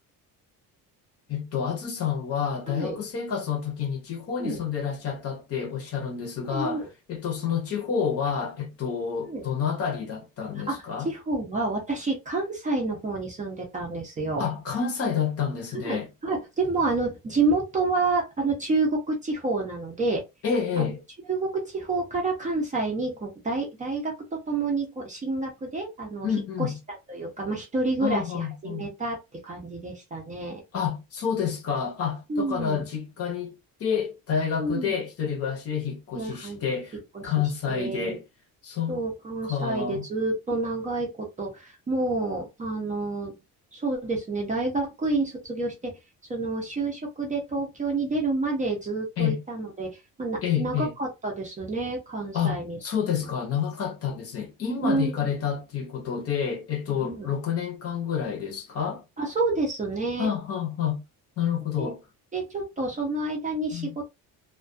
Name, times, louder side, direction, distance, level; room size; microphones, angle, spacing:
voice 1, 1.3-11.1 14.4-16.1 20.4-21.0 26.2-26.8 28.0-28.9 30.7-33.5 33.8-37.0 37.2-38.2 38.6-39.0 39.4-40.1 49.2-49.4 50.4-50.9 52.3-59.0 60.2-61.0 61.4-62.0 63.7-64.0, left 7 dB, 40° left, 0.7 m, -29 dB
voice 2, 6.4-6.9 9.2-9.5 10.6-10.8 11.0-14.5 15.7-20.2 20.8-20.9 21.3-26.3 26.6-30.6 32.3-32.8 34.6-35.0 36.1-36.6 37.1-37.3 37.7-38.2 38.9-43.3 43.7-45.9 46.3-52.8 54.8-55.3 56.9-57.3 59.2-60.3 61.8-61.9 62.3-64.1, right 3 dB, 20° right, 0.5 m, -29 dB
2.3 x 2.2 x 2.5 m
cardioid pair, 170°, 36 cm